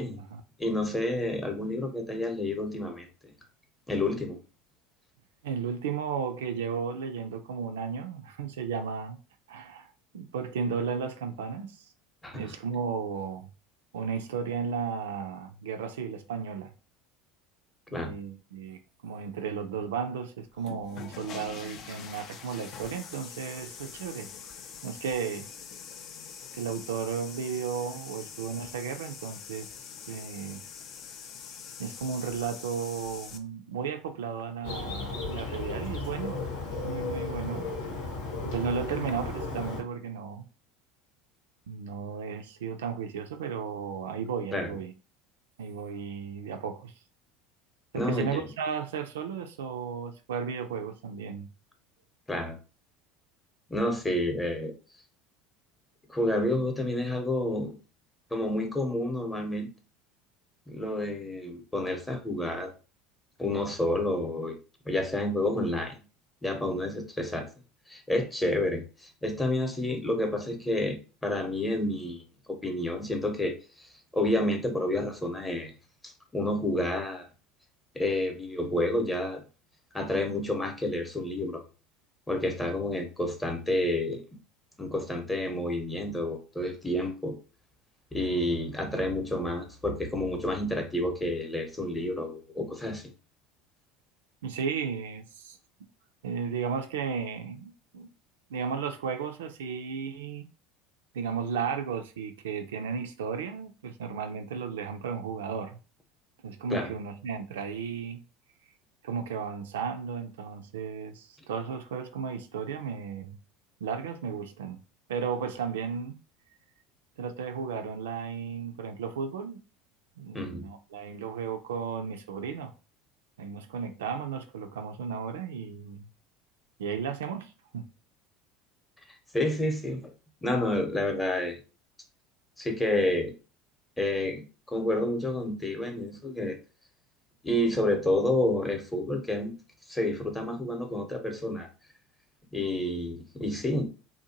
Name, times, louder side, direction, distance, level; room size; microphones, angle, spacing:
voice 1, 0.6-3.3 3.9-4.4 12.2-12.5 17.9-18.1 44.5-44.7 47.9-48.4 52.3-52.6 53.7-54.7 56.1-57.8 58.3-59.7 60.7-62.7 63.4-64.6 64.9-66.0 66.4-67.5 67.9-68.8 69.2-72.2 72.5-73.9 74.1-75.7 76.3-77.2 77.9-79.4 79.9-81.6 82.3-84.2 84.8-87.3 88.1-93.1 106.7-106.9 120.3-120.7 129.3-130.1 130.4-131.6 132.6-133.3 134.0-136.6 137.4-139.5 139.9-141.7 142.5-143.8, left 1 dB, 10° left, 0.8 m, -29 dB
voice 2, 5.4-9.2 9.5-9.9 10.1-11.9 12.3-13.5 13.9-16.7 17.9-24.3 24.8-25.5 26.5-29.7 30.1-30.6 31.8-36.4 36.8-37.7 38.4-40.5 41.7-44.9 45.6-46.9 47.9-51.5 94.4-95.6 96.2-98.1 98.5-100.5 101.1-105.8 106.4-108.2 109.0-113.4 113.8-114.8 115.1-116.2 117.2-119.6 120.2-122.7 123.4-126.1 126.8-127.9, right 6 dB, 80° right, 0.3 m, -34 dB
sound 1, 20.5-33.4, left 7 dB, 50° left, 0.4 m, -44 dB
Bird, 34.6-39.8, left 3 dB, 80° left, 1.1 m, -35 dB
2.6 x 2.1 x 2.8 m
hypercardioid pair, 80°, 0 cm